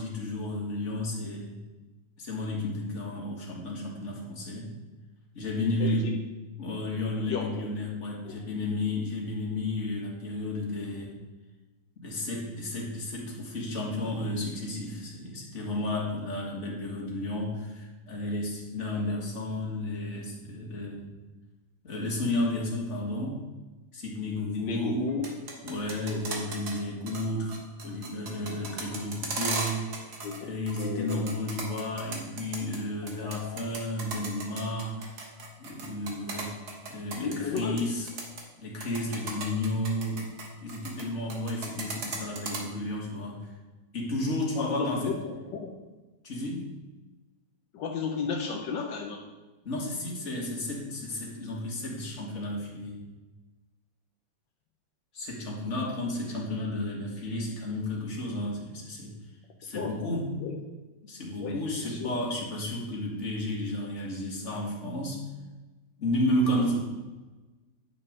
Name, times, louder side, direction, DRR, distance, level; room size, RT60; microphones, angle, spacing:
voice 1, 0.0-1.6 2.2-4.7 5.3-6.1 6.6-11.2 12.0-21.0 21.8-23.5 23.9-25.1 25.6-27.6 27.8-29.9 30.4-35.1 35.6-36.6 36.8-38.1 38.6-40.3 40.6-43.5 43.9-45.2 46.2-46.7 49.6-53.0 55.1-59.1 59.6-60.3 61.0-65.2 66.0-66.8, left 1 dB, 40° left, -2 dB, 2.1 m, -32 dB
voice 2, 5.8-6.1 7.2-7.7 8.2-8.4 24.5-25.3 26.0-26.2 30.2-30.4 30.8-31.3 33.2-33.8 37.1-37.8 44.6-45.4 45.6-45.8 47.7-49.2 59.7-60.6 61.4-62.1, left 5 dB, 80° left, 1 dB, 1.6 m, -34 dB
sound 1, 25.1-26.8 27.1-27.2 27.5-30.4 30.7-32.8 33.1-37.8 38.1-38.4 38.8-41.0 41.3-42.6, right 4 dB, 60° right, 1.9 m, -36 dB
9.7 x 6.0 x 5.2 m, 1.2 s
omnidirectional pair, 1.9 m